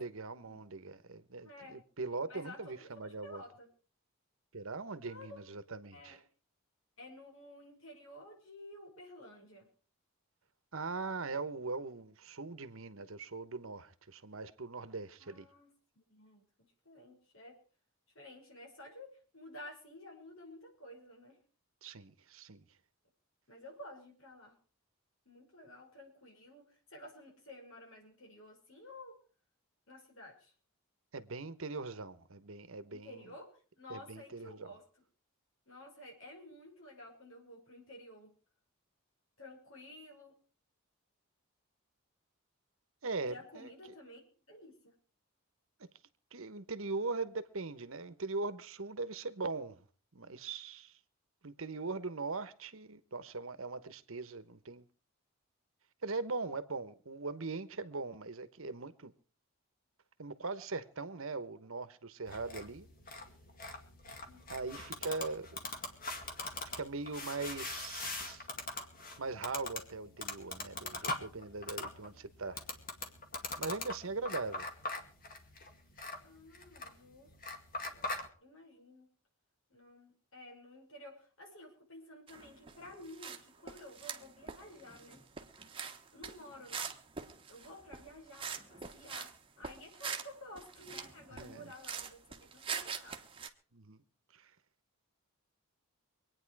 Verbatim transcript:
Peguei a almôndega. É, Pelota eu nunca vi chamar de almôndega. Pera, onde em Minas exatamente? É no interior de Uberlândia. Ah, é o, é o sul de Minas, eu sou do norte, eu sou mais pro nordeste ali. Ah, sim, é diferente, é diferente, né? Só de mudar assim já muda muita coisa, né? Sim, sim. Mas eu gosto de ir pra lá. Muito legal, tranquilo. Você gosta muito, você mora mais no interior assim ou na cidade? É bem interiorzão, é bem, é bem, Interior? é bem Nossa, aí que eu interiorzão. gosto. Nossa, é é muito legal quando eu vou pro interior. Tranquilo. É, E a é comida que, também, delícia. é que- que o interior depende, né? O interior do sul deve ser bom, mas o interior do norte, nossa, é uma, é uma tristeza, não tem. Quer dizer, é bom, é bom. O ambiente é bom, mas é que é muito, é quase sertão, né? O norte do Cerrado ali. Aí fica, fica meio mais, mais ralo até o interior, né? do- do- Dependendo da- da- de onde você tá. Mas ainda assim é agradável. Ah, imagino. Não, é, no interior. Assim, eu fico pensando também que pra mim, que quando eu vou, eu vou viajar, né? Eu não moro lá. Eu vou pra viajar, pra passear. Aí é claro que eu gosto, né? Agora morar lá, eu vou saber não. Uhum.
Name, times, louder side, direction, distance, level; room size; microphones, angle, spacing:
voice 1, 0.0-3.4 4.5-6.2 10.7-15.5 21.8-22.6 31.1-33.2 33.9-34.7 43.0-43.9 46.3-49.8 50.1-51.0 51.4-54.8 56.0-59.1 60.2-62.9 64.5-65.5 66.8-68.5 69.2-72.6 73.6-74.7 91.3-91.7 93.7-94.0 94.3-94.5, right 3 dB, 65° right, 1.1 m, -40 dB
voice 2, 1.4-1.8 2.3-3.7 5.0-5.4 5.9-6.2 7.0-9.7 15.2-15.7 16.1-17.6 18.1-21.4 23.5-24.6 25.3-29.2 29.9-30.5 32.9-33.5 33.8-34.8 35.7-38.3 39.4-40.3 43.2-44.9 64.2-64.8 74.0-74.3 76.2-77.3 77.9-78.1 78.4-79.1 79.7-85.2 86.1-86.9 87.5-89.3 89.6-93.3, left 1 dB, 65° left, 5.8 m, -52 dB
sound 1, 62.3-78.3, left 2 dB, 40° left, 2.2 m, -42 dB
sound 2, 82.3-83.4 83.7-89.4 89.6-93.5, right 6 dB, 25° right, 1.3 m, -44 dB
24.5 x 9.6 x 4.7 m
head